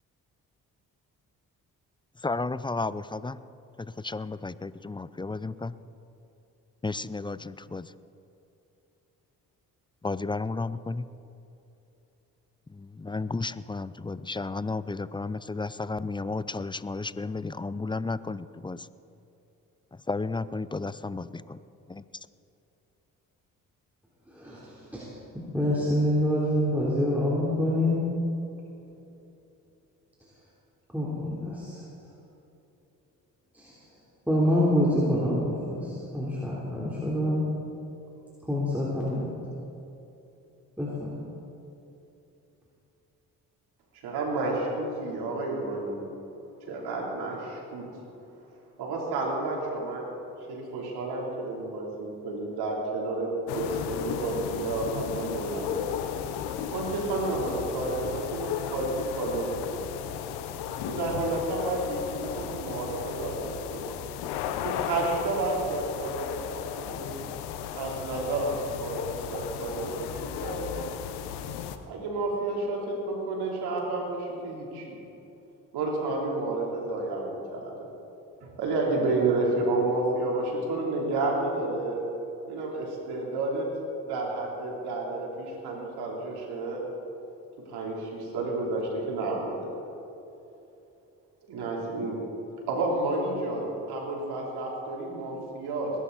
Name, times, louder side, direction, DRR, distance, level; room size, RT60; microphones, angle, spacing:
voice 1, 2.2-3.4 3.8-5.8 6.8-7.9 10.0-11.1 12.7-18.9 20.1-21.6 21.9-22.0, left 3 dB, 10° left, 16 dB, 0.5 m, -33 dB
voice 2, 24.3-25.1 25.5-28.0 30.9-31.8 33.5-33.7 34.3-37.4 38.5-39.3 40.8-41.2, left 1 dB, 5° right, -7 dB, 3.4 m, -26 dB
voice 3, 44.0-46.0 46.7-47.9 48.8-50.1 50.5-55.7 56.7-60.0 60.9-63.9 64.6-67.3 67.7-70.8 71.9-75.0 75.7-77.9 78.4-82.0 82.4-83.7 84.0-86.8 87.7-89.7 91.5-92.2 92.7-95.9, right 2 dB, 75° right, -2 dB, 3.6 m, -31 dB
sound 1, 53.5-71.8, left 9 dB, 80° left, 0.9 m, -35 dB
21.5 x 11.0 x 4.1 m, 2.9 s
hypercardioid pair, 50°, 39 cm